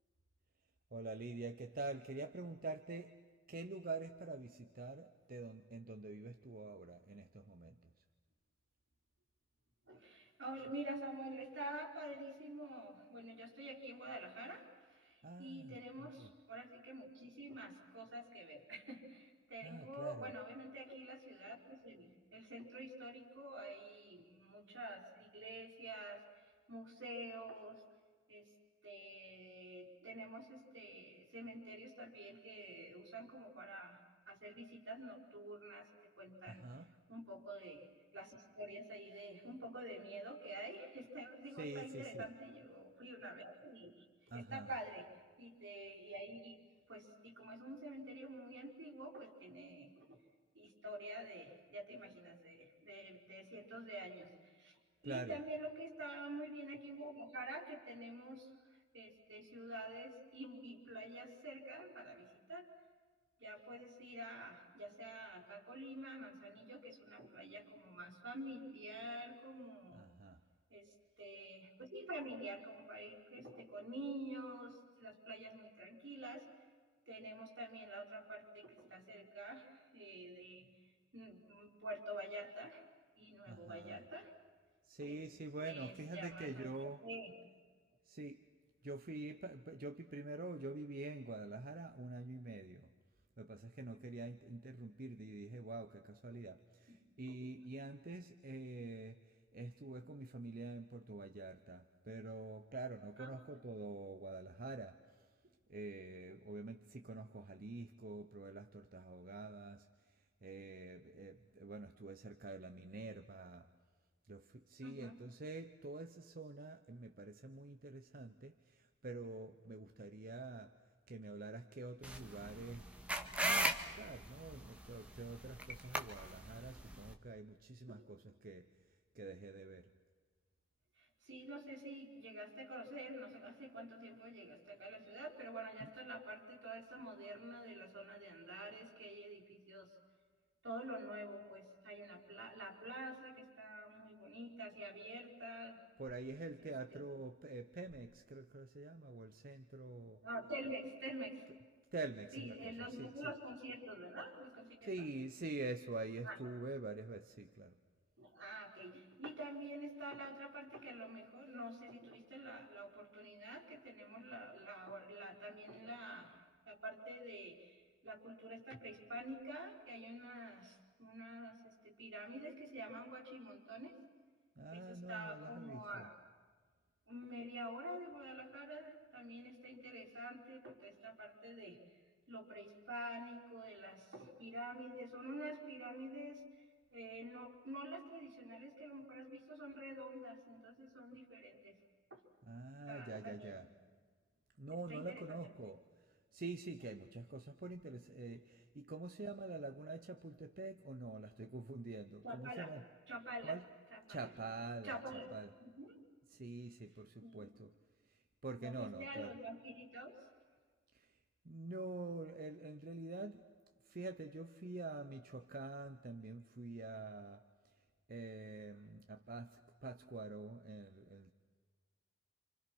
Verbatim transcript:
Hola Lidia, ¿qué tal? Quería preguntarte qué lugares para visitar de don- en donde vives tú ahora, en estos momentos. Hola, mira, Samuel, está padrísimo. Bueno, yo estoy aquí en Guadalajara y Ah, ok. tenemos ahora sí que muchísimas cosas que ver. Ah, Tengo, claro. bueno, obviamente aquí la ciudad, pues el, el centro histórico, hay muchas iglesias, museos, este, tenemos este cementerios también que usan como para hacer visitas nocturnas y te cuentan Ajá. un poco de las historias ahí de un poco de miedo que hay. Está, digo, está Sí, sí, sí. interesante. Yo fui una vez y está Ajá. padre. Y te, y ahí, pues, y como es un cementerio muy antiguo, pues tiene historia de, ya te imaginas, de, de, de cientos de años. Y Claro. también lo que está muy bien aquí en Guadalajara, que tenemos este, ciudades y, y playas cerca para visitar. Ya puedes ir a, ya sea acá a Colima, Manzanillo, que es una playa como más familiar, como Ajá. este, pues sí, familiar, como para ir este, con niños, las playas muy tranquilas. Tenemos también la otra parte que está cerca eh, de mm, Puerto Vallarta y Nuevo Ajá. Vallarta, que Sí, sí, bueno, se fíjate llaman que yo, eh, sí, yo fui, pa- pa- yo vi- primero, yo viví en Guadalajara un año y medio. Lo que pasa es que no quería in- interrumpirte y dije, wow, qué casualidad. Y, y antes eh, estuve con mi familia en Puerto Vallarta, pero claro, no conozco ah, todo Guadalajara. Eh, obviamente sí conozco Jalisco, probé las tortas ahogadas. Eh, eh, bueno, estuve cerca de la Minerva. Yo fui- sí, uh-huh. entonces toda esa zona eh, me parece muy interesante, pero me gustaría que me hablaras qué otros lugares puedo visitar, ¿no? Qué, qué otras cosas de Guadalajara. Supongo que hay muchísimas cosas que, que dejé de ver. Sí, no sé si llegaste a conocer, no sé hace cuánto tiempo llegaste acá a la ciudad, pero bueno, ya está la parte toda esta moderna de la zona de Andares, que hay edificios, todo lo nuevo, pues hay una pla la plaza que está muy bonita, así abierta, Por ahí es el este, teatro eh, Pemex, creo que se llama, o el centro no, Telmex, Telmex, Telmex es sí, la en cosa, donde sí, hacen los sí. conciertos, ¿verdad? Los conciertos. Sí, sí, eso, ahí estuve varias veces, sí, claro. Ah, ok. Y también está la otra parte que a lo mejor, no sé si tuviste la, la oportunidad, que tenemos la, la, la también la, la parte de la cultura esta prehispánica, que hay unas, unas este, pirámides que se llaman guachimontones. Eso Ah, no, no está las he como a visto. media hora de Guadalajara, también está interesante, porque esta parte de lo prehispánico, de las pirámides, son unas pirámides, eh, no, no las tradicionales que a lo mejor has visto, son redondas, entonces son diferentes. Ah, ya, Está, ya, también ya. No, está no la interesante. conozco. Sí, sí, que hay muchas cosas por interés. Eh, ¿y cómo se llama la laguna de Chapultepec? O no, la estoy confundiendo. ¿Cómo se Chapala, llama? Chapala, ¿Cuál? Chapala, Chapala, Chapala. Chapala. Uh-huh. Sí, sí, por supuesto. Porque ¿No no, fuiste no, a los claro. vampiritos? No, en, en realidad, fíjate, yo fui a Michoacán, también fui a, eh, a Paz- Pátzcuaro, el, el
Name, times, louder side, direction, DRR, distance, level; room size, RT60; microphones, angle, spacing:
voice 1, 0.9-3.2 3.5-7.7 15.2-15.7 16.2-16.3 19.6-20.3 36.5-36.9 41.6-42.3 44.3-44.7 55.0-55.4 69.9-70.4 83.5-84.0 84.9-87.0 88.1-88.4 88.8-92.9 93.4-105.2 105.7-109.9 110.4-113.7 114.3-120.7 121.1-122.8 123.5-128.7 129.1-129.9 135.8-135.9 146.0-150.2 151.9-153.1 154.8-157.8 174.6-176.1 192.5-193.7 194.6-195.8 196.3-202.8 203.4-203.6 204.1-205.0 205.3-205.5 206.3-207.7 208.1-209.3 210.9-211.1 211.4-213.5 213.9-217.4 218.1-221.3, right 3 dB, 50° right, 8 dB, 0.9 m, -47 dB
voice 2, 9.9-27.8 28.3-28.5 28.8-34.0 34.3-35.9 36.2-37.9 38.1-45.1 45.4-46.6 46.9-50.2 50.5-62.7 63.4-70.0 70.7-70.9 71.2-76.5 77.1-80.7 81.1-82.8 83.2-84.3 85.0-85.2 85.6-87.3 96.3-96.4 97.3-97.5 103.2-103.6 106.3-106.4 114.8-115.2 127.9-128.3 131.0-139.9 140.6-145.8 146.6-147.0 150.2-151.4 152.3-155.1 156.2-156.4 158.2-174.0 174.7-176.2 177.1-181.8 182.3-191.8 192.1-192.2 192.9-193.7 194.9-195.7 198.3-198.4 202.2-202.7 203.1-203.5 203.9-204.2 204.8-205.3 205.6-206.0 207.2-207.5 208.6-210.2, right 1 dB, 80° right, 1 dB, 5.3 m, -49 dB
sound 1, 122.0-127.1, right 1 dB, 5° right, 1.8 m, -39 dB
29.0 x 28.0 x 6.3 m, 1.5 s
head